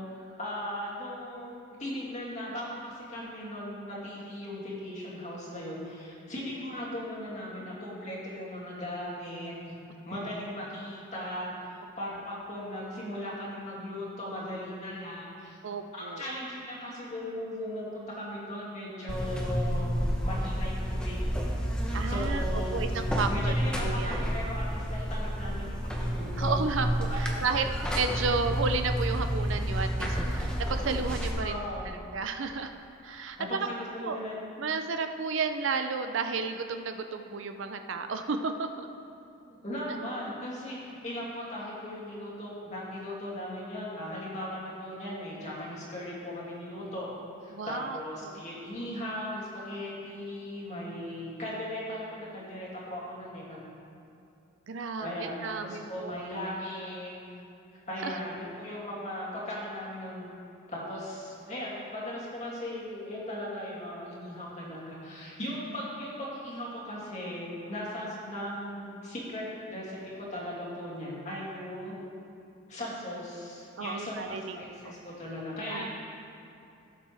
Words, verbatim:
Ah, nung tinignan na bago kasi kami nun napili yung vacation house na yun, sinigurado muna namin na kumpleto yung mga gamit, madaling makita, para 'pag po nagsimula kami magluto madali na lang. Ang Opo. challenging lang kasi dun nung pumupunta kami dun medyo matibay ang place. So, Ah, opo, isang factor medyo din po nahirapan 'yan. kami pero at least naitawid namin Oo nga po, kahit medyo huli na po yung hapunan niyo at least napagsaluhan niyo pa rin po oo, talaga. At saka po, napagsaluhan. masarap po 'yan lalo dahil gutom na gutom po yung mga tao. Naman, kasi ilang putahe po yung niluto na niluto namin yan, ah, halimbawa na po niyan may Japanese curry po kami niluto, tapos Wow! i inihaw, spaghetti, may kaldereta naman, nagkaldereta po ako nun, eh, 'no. Grabe, ang Ayan, tapos dami po po. may kanin, ayan, yun po yung mga pagkain namin nun. Tapos ayan, madalas po kasi yun talaga, eh, mga inihaw kailangan. Yung 'pag yung pag-iihaw ko kasi nasa s ng secret recipe ko talaga po niyan ay yung sa sauce, yung Oo, sa mga narinig ko. spices po talaga kaya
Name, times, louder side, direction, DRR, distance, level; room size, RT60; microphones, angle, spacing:
voice 1, 0.0-9.8 10.0-11.5 12.0-15.6 15.9-22.8 23.2-26.6 27.1-27.4 28.2-28.3 31.4-32.0 33.7-34.4 39.4-47.1 47.4-53.7 55.0-57.3 57.7-60.3 60.7-72.0 72.7-75.9, left 1 dB, 35° left, -6 dB, 2.6 m, -38 dB
voice 2, 15.6-16.2 21.9-22.4 22.7-23.5 23.8-24.3 26.4-27.7 27.9-31.6 32.1-32.7 33.0-33.7 34.0-34.2 34.6-38.9 47.5-48.0 48.2-48.4 54.7-55.1 55.4-56.1 58.0-58.1 73.8-74.6 75.7-75.9, right 4 dB, 60° right, 7 dB, 0.5 m, -32 dB
Buzz, 19.1-31.3, equal, 5° left, 0.9 m, -30 dB
17.0 x 7.3 x 3.5 m, 2.7 s
head